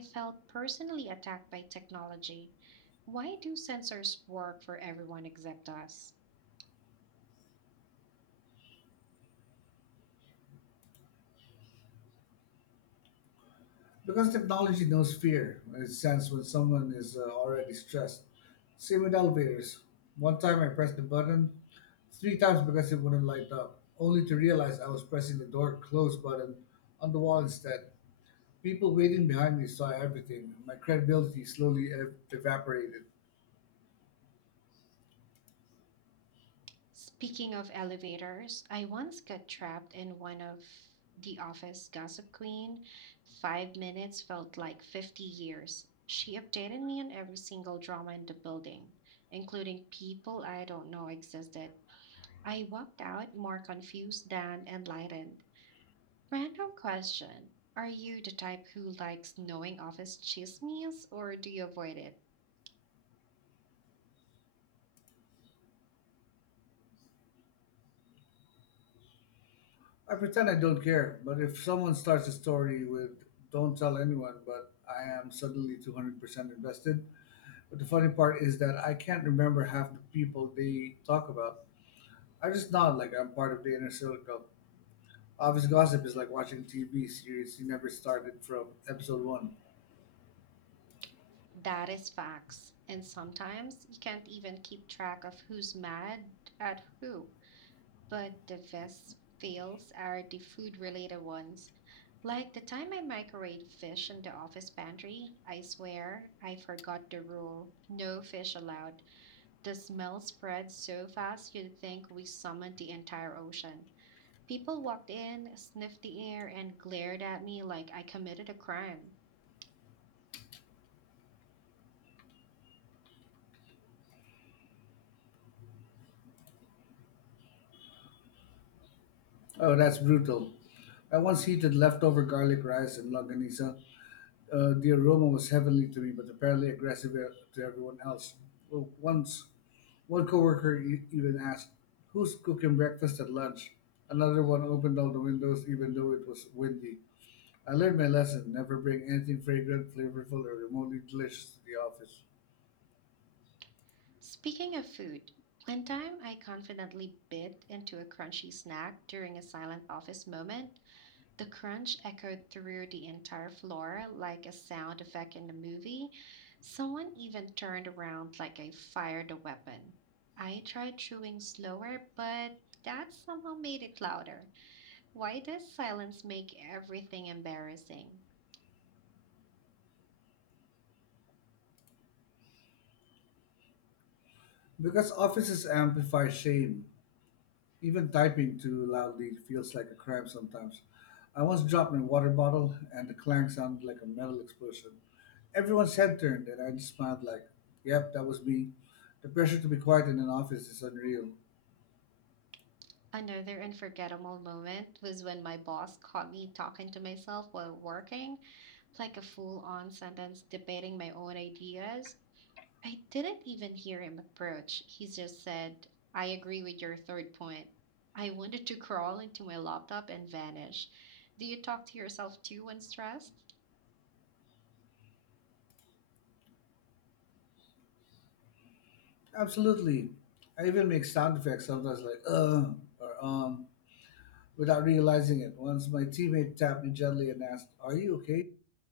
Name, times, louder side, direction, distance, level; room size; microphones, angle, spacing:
voice 1, 0.0-6.1 36.9-45.8 46.1-55.3 55.6-55.7 56.3-57.5 57.8-62.1 91.0-91.1 91.5-96.3 96.6-97.7 98.1-99.1 99.4-119.1 153.6-153.7 154.2-155.2 155.6-169.9 170.4-172.5 172.8-178.2 203.1-212.5 212.8-215.8 216.1-217.7 218.1-223.3, right 6 dB, 65° right, 1.1 m, -42 dB
voice 2, 14.0-18.2 18.8-19.8 20.2-21.5 22.2-23.7 24.0-26.6 27.0-27.9 28.6-33.0 70.1-73.2 73.5-77.0 77.4-81.6 82.4-84.4 85.4-89.5 120.3-120.4 127.8-128.1 129.5-139.4 140.1-141.7 142.1-143.7 144.1-147.0 147.7-152.2 184.8-186.8 187.8-190.7 191.1-195.0 195.5-197.4 197.8-198.7 199.2-201.3 229.3-230.1 230.6-233.7 234.6-238.4, left 12 dB, 85° left, 1.0 m, -30 dB
10.0 x 4.2 x 6.0 m
omnidirectional pair, 1.3 m